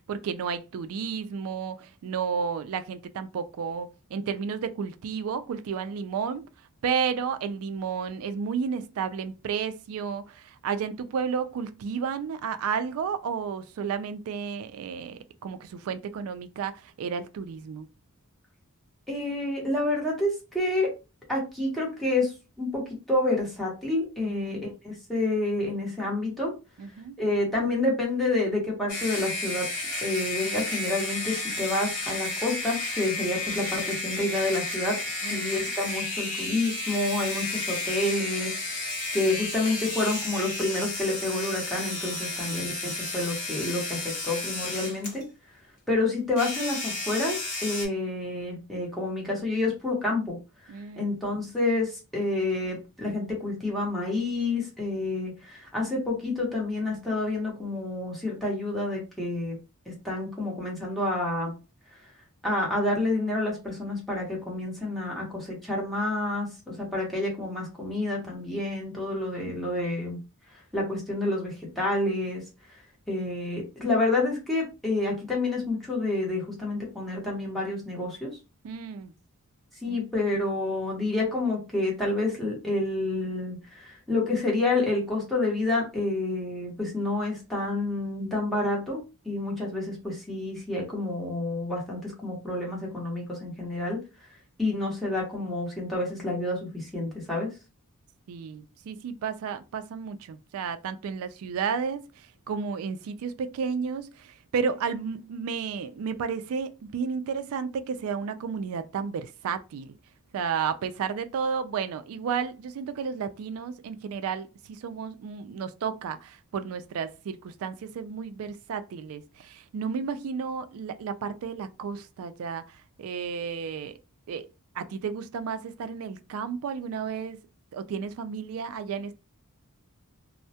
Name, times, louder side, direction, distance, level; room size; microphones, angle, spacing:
voice 1, 0.1-6.4 6.8-17.9 24.3-24.6 26.8-27.2 35.2-35.7 42.2-42.7 50.7-51.2 69.4-69.5 78.6-79.1 79.9-80.0 98.3-110.0 110.3-124.0 124.3-124.5 124.7-127.4 127.7-129.1, right 6 dB, 65° right, 0.3 m, -32 dB
voice 2, 19.1-20.9 21.3-22.3 22.6-22.8 23.1-26.5 27.2-29.7 30.0-35.0 35.3-38.9 39.1-45.2 45.9-50.4 51.0-59.6 59.9-61.6 62.4-70.2 70.7-72.4 73.1-78.3 79.8-94.0 94.6-97.5, left 2 dB, ahead, 0.9 m, -29 dB
sound 1, 28.9-45.2 46.3-47.8, left 2 dB, 35° left, 1.1 m, -32 dB
2.2 x 2.1 x 2.7 m
head